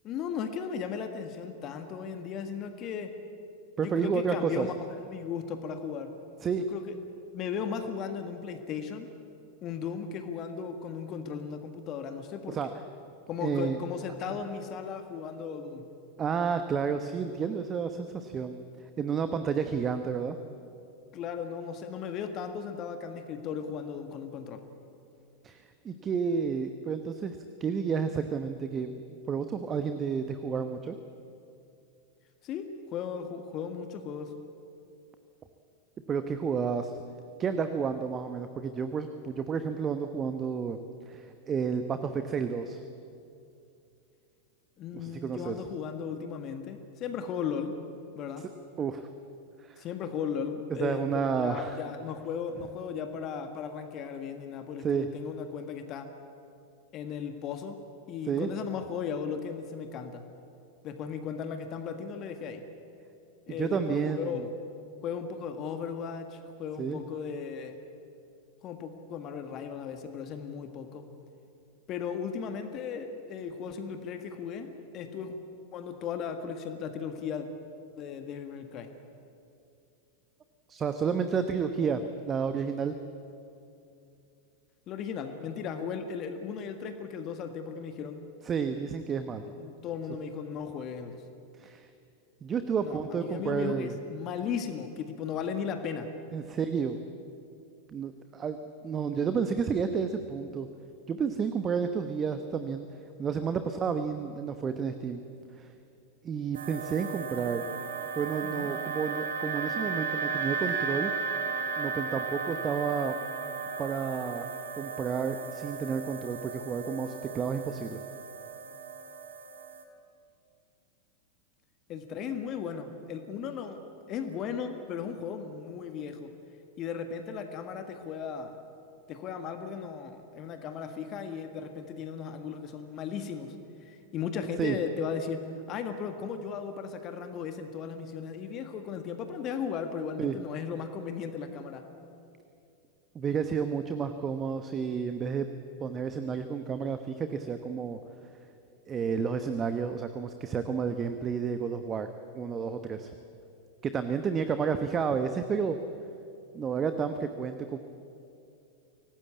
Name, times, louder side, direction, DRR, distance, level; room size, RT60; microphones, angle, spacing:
voice 1, 0.0-3.1 3.8-4.7 5.1-6.1 6.6-6.9 7.3-9.1 9.6-12.7 13.3-15.9 21.1-24.6 32.4-34.3 44.8-47.8 48.1-48.5 49.8-56.1 56.9-57.8 58.1-60.3 60.8-62.6 63.5-64.4 65.0-67.8 68.6-71.1 71.9-75.4 75.7-77.5 78.0-78.9 84.9-88.2 89.6-91.2 92.8-96.1 99.9-100.0 108.4-108.7 121.9-123.8 124.1-126.3 126.8-128.6 129.1-133.5 133.8-141.8, left 6 dB, 35° left, 7 dB, 1.7 m, -36 dB
voice 2, 3.8-4.7 6.4-6.7 12.5-12.7 13.4-13.8 14.3-14.4 16.2-18.6 19.0-20.4 25.4-29.0 29.3-31.0 36.1-37.0 37.4-40.8 41.1-42.8 44.9-45.6 48.8-49.0 49.6-49.9 50.7-51.8 54.8-55.1 58.2-58.5 63.6-64.5 66.8-67.0 80.7-82.0 82.3-83.0 88.4-89.5 91.6-91.9 92.4-93.9 96.3-97.0 97.9-100.7 101.1-102.9 103.2-105.2 105.6-105.7 106.2-107.6 108.1-111.1 111.8-113.2 113.8-114.5 114.8-118.0 134.6-134.8 140.2-140.4 143.1-145.5 145.8-148.0 148.9-153.1 153.8-155.8 156.5-157.8, right 6 dB, 25° right, 9 dB, 1.1 m, -31 dB
sound 1, 106.5-119.8, right 5 dB, 65° right, 1.9 m, -35 dB
24.5 x 18.5 x 8.6 m, 2.6 s
figure-of-eight pair, 90°, 0 cm